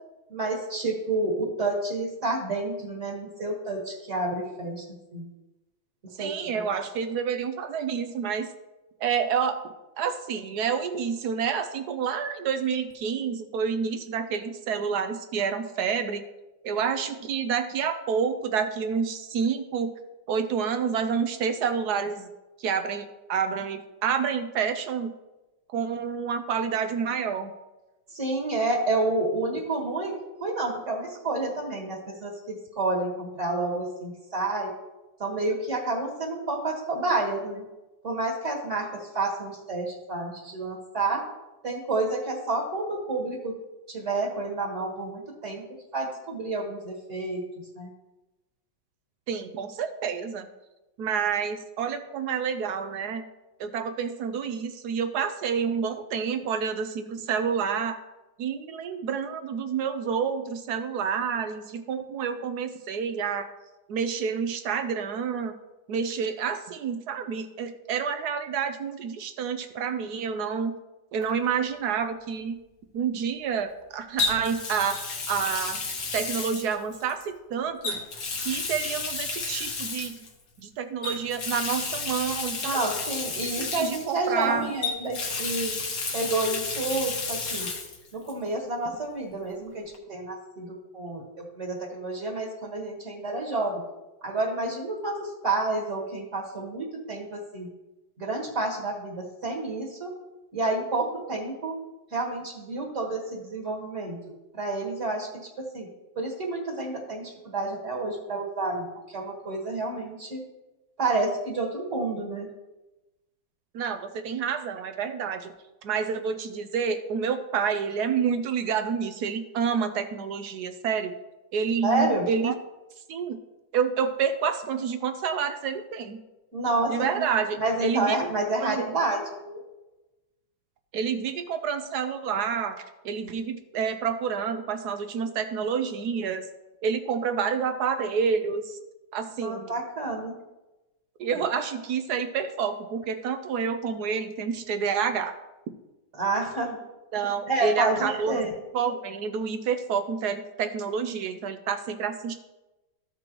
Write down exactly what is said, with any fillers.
Mas, tipo, o touch estar dentro, né, não ser o touch que abre e fecha, assim. Sim, eu acho que eles deveriam fazer isso, mas é, é, assim, é o início, né? Assim como lá em dois mil e quinze foi o início daqueles celulares que eram febre, eu acho que daqui a pouco, daqui uns cinco, oito anos, nós vamos ter celulares que abrem, abrem, abrem e fecham com uma qualidade maior. Sim, é, é o único ruim, ruim não, porque é uma escolha também, né? As pessoas que escolhem comprar logo assim que sai, então meio que acabam sendo um pouco as cobaias, né? Por mais que as marcas façam os testes antes de lançar, tem coisa que é só quando o público tiver com ele na mão por muito tempo que vai descobrir alguns defeitos, né? Sim, com certeza. Mas olha como é legal, né? Eu estava pensando isso e eu passei um bom tempo olhando assim para o celular e me lembrando dos meus outros celulares, de como eu comecei a mexer no Instagram, mexer assim, sabe? Era uma realidade muito distante para mim. Eu não, eu não imaginava que um dia a, a, a tecnologia avançasse tanto que teríamos esse tipo de de tecnologia na nossa mão, então, ah, sim, e isso a gente é jovem ainda que pegou isso, assim, no começo da nossa vida, mesmo que a gente tenha nascido com o começo da tecnologia, mas quando a gente ainda era jovem. Agora, imagina os nossos pais, ou quem passou muito tempo, assim, grande parte da vida sem isso, e aí, em pouco tempo, realmente viu todo esse desenvolvimento. Para eles, eu acho que, tipo assim, por isso que muitas ainda têm dificuldade até hoje para usar, porque é uma coisa realmente, parece que de outro mundo, né? Não, você tem razão, é verdade. Mas eu vou te dizer, o meu pai, ele é muito ligado nisso, ele ama tecnologia, sério. Ele, sério? Ele, sim, eu, eu perco as contas de quantos celulares ele tem. Nossa, de verdade. Mas, ele então vive... é, mas é raridade. Ele vive comprando celular, ele vive é, procurando quais são as últimas tecnologias, ele compra vários aparelhos, assim. Oh, bacana. E eu acho que isso é hiperfoco, porque tanto eu como ele temos T D A H. Ah, então, é, ele acabou desenvolvendo hiperfoco em te- tecnologia, então ele está sempre assistindo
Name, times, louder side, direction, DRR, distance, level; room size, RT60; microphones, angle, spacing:
voice 1, 0.3-4.8 5.1-5.3 6.2-6.6 28.1-34.7 35.2-37.6 38.0-41.2 41.6-43.5 43.9-45.6 45.9-47.4 47.8-47.9 82.6-85.7 86.1-87.7 88.1-93.8 94.2-97.7 98.2-100.1 100.5-101.8 102.1-104.2 104.5-105.9 106.2-110.4 111.0-112.5 121.8-122.3 126.5-126.9 127.6-129.6 139.4-140.4 146.1-146.8 147.5-148.5, right 2 dB, 40° right, -3 dB, 1.8 m, -29 dB
voice 2, 6.2-8.5 9.0-9.6 10.0-16.2 16.6-19.9 20.3-22.3 22.6-25.1 25.7-27.5 49.3-50.5 51.0-53.2 53.6-58.0 58.4-63.5 63.9-65.5 65.9-70.7 71.1-72.6 72.9-75.0 75.3-75.8 76.1-78.0 78.4-80.2 80.6-82.8 83.6-84.7 113.7-115.5 115.8-121.2 121.5-122.6 123.1-123.4 123.7-126.2 126.9-128.3 128.6-128.9 130.9-136.5 136.8-138.8 139.1-139.7 141.2-145.3 147.1-148.4 148.7-152.3, right 6 dB, 70° right, 8 dB, 1.0 m, -28 dB
Water tap faucet, 71.2-71.4 74.2-77.2 77.8-80.3 81.0-84.4 84.8-88.0 88.3-88.4 89.9-90.0, left 3 dB, 50° left, 1.5 m, -32 dB
14.5 x 5.2 x 3.0 m, 1.0 s
omnidirectional pair, 2.1 m